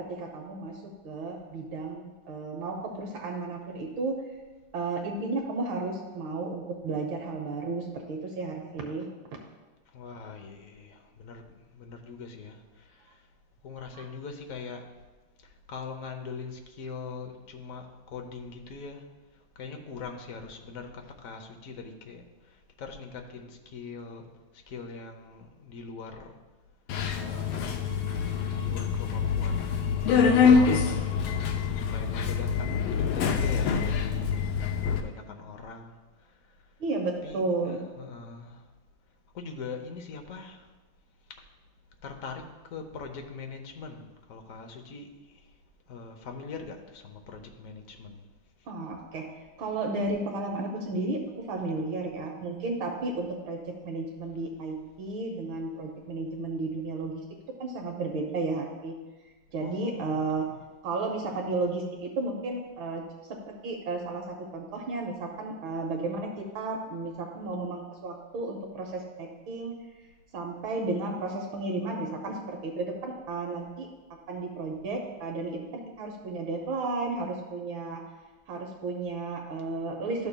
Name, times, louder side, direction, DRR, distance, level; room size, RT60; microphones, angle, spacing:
voice 1, 0.0-4.2 4.7-9.1 13.9-14.0 36.8-37.8 48.7-49.2 49.6-57.2 57.6-58.9 59.5-60.4 60.8-69.7 70.3-73.9 74.3-78.0 78.5-80.3, right 3 dB, 70° right, 1 dB, 1.5 m, -33 dB
voice 2, 9.9-13.3 13.6-15.0 15.4-19.1 19.3-24.3 24.5-26.4 27.1-27.8 28.5-31.5 31.7-36.8 37.2-38.7 39.3-40.7 41.3-41.5 42.0-45.6 45.9-48.2 59.6-60.6 61.3-61.4, left 4 dB, 65° left, 4 dB, 0.8 m, -42 dB
Subway metro underground, 26.9-35.0, left 6 dB, 85° left, 1.5 m, -25 dB
13.0 x 6.8 x 2.2 m, 1.2 s
omnidirectional pair, 2.3 m